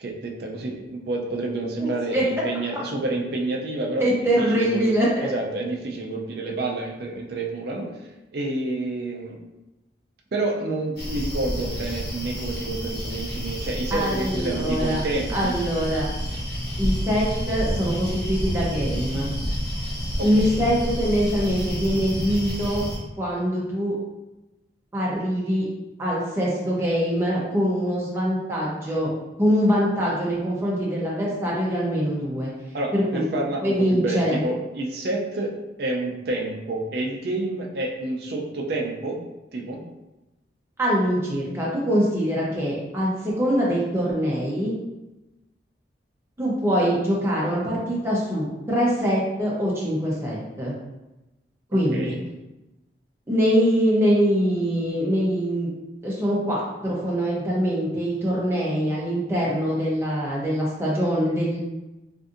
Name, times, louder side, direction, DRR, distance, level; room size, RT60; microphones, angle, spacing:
voice 1, 0.0-7.9 8.3-9.4 10.3-15.5 20.2-20.5 32.7-35.5 35.8-39.2 39.5-39.8 51.9-52.2, right 2 dB, 55° right, 0 dB, 0.4 m, -29 dB
voice 2, 1.8-2.2 4.0-5.3 13.9-15.0 15.3-16.1 16.8-19.3 20.2-22.8 23.2-23.9 24.9-25.7 26.0-29.1 29.4-32.5 32.9-33.2 33.6-34.4 40.8-44.7 46.4-50.7 51.7-52.2 53.3-55.7 56.0-61.6, equal, 15° right, -5 dB, 0.6 m, -23 dB
sound 1, 11.0-23.0, equal, 60° left, 0.8 m, -29 dB
2.5 x 2.5 x 2.5 m, 1.0 s
head